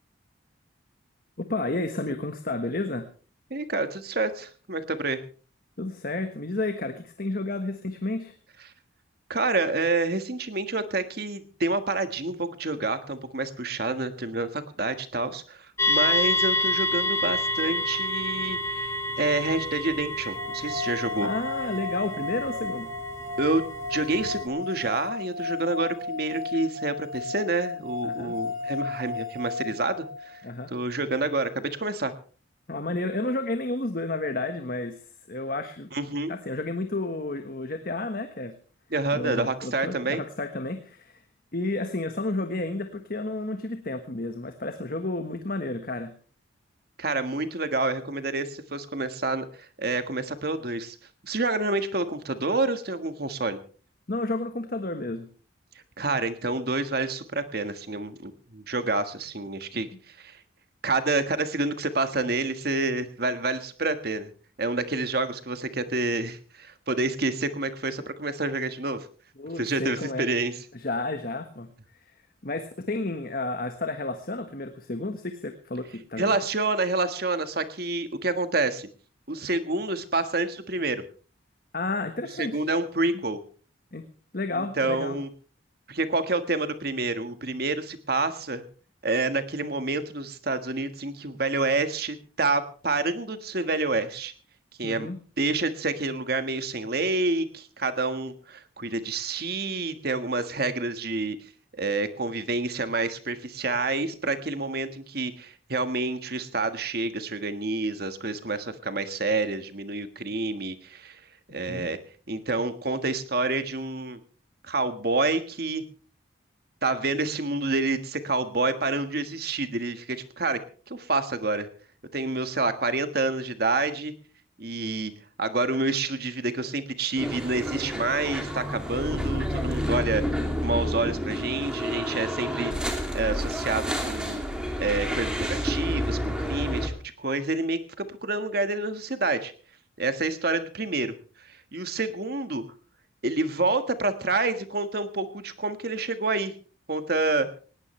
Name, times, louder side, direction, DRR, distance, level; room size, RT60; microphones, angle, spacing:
voice 1, 1.4-3.1 5.8-8.3 21.2-22.9 28.0-28.3 30.4-30.7 32.7-35.9 36.3-38.5 39.1-41.2 41.5-46.1 54.1-55.3 59.7-59.8 69.4-70.3 70.7-71.7 72.4-76.4 81.7-82.6 83.9-84.0 84.3-85.2 94.8-95.2 111.7-111.9, left 2 dB, 50° left, 7 dB, 1.3 m, -31 dB
voice 2, 3.5-5.2 9.3-18.9 19.2-21.3 23.4-23.6 23.9-30.4 30.7-32.1 35.9-36.3 38.9-40.2 47.0-50.9 51.3-53.6 56.0-60.4 60.8-64.3 64.6-69.1 69.6-70.5 76.2-78.9 79.3-81.0 82.4-83.4 84.5-85.3 85.9-88.6 89.0-94.3 94.8-95.1 95.4-101.4 101.7-111.2 111.5-112.0 112.3-114.2 114.7-115.8 116.8-120.6 120.9-121.7 122.1-124.1 124.6-125.1 125.4-130.2 130.6-132.9 133.1-134.4 134.8-136.9 137.2-139.5 140.0-142.6 143.2-146.5 146.9-147.5, right 3 dB, 50° right, 10 dB, 1.6 m, -28 dB
sound 1, 15.8-24.5, left 1 dB, 15° left, 1.9 m, -28 dB
sound 2, 20.3-30.5, left 3 dB, 75° right, 5.6 m, -34 dB
sound 3, 127.2-136.9, equal, 5° right, 2.7 m, -29 dB
19.0 x 17.5 x 3.3 m, 0.38 s
head